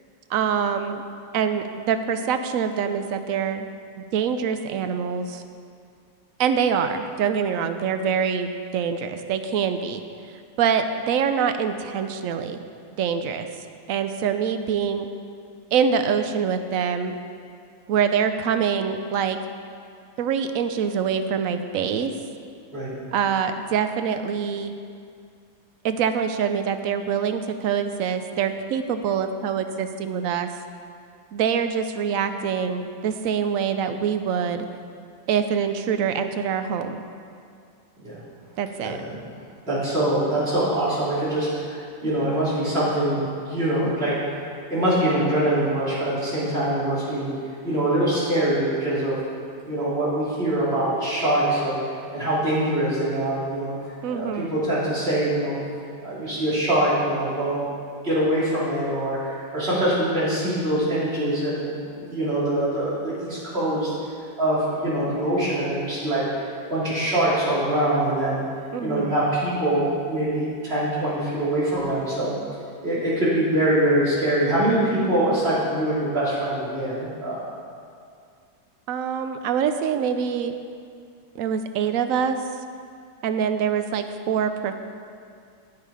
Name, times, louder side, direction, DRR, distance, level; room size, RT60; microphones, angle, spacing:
voice 1, 0.3-1.0 1.3-3.7 4.1-5.4 6.4-10.0 10.6-12.6 13.0-13.5 13.9-15.1 15.7-17.1 17.9-19.4 20.2-22.1 23.1-24.7 25.8-30.5 31.3-34.6 35.3-37.0 38.6-39.0 54.0-54.6 68.7-69.2 78.9-80.5 81.3-82.4 83.2-84.7, right 7 dB, 70° right, 8 dB, 0.8 m, -25 dB
voice 2, 38.8-39.2 39.7-44.4 44.7-47.3 47.6-49.2 49.7-51.8 52.1-53.7 54.1-55.5 56.0-57.6 58.0-61.7 61.9-63.9 64.4-66.2 66.7-68.4 68.8-72.3 72.8-77.4, right 1 dB, 35° right, -9 dB, 3.3 m, -23 dB
9.4 x 8.7 x 4.8 m, 2.3 s
omnidirectional pair, 1.9 m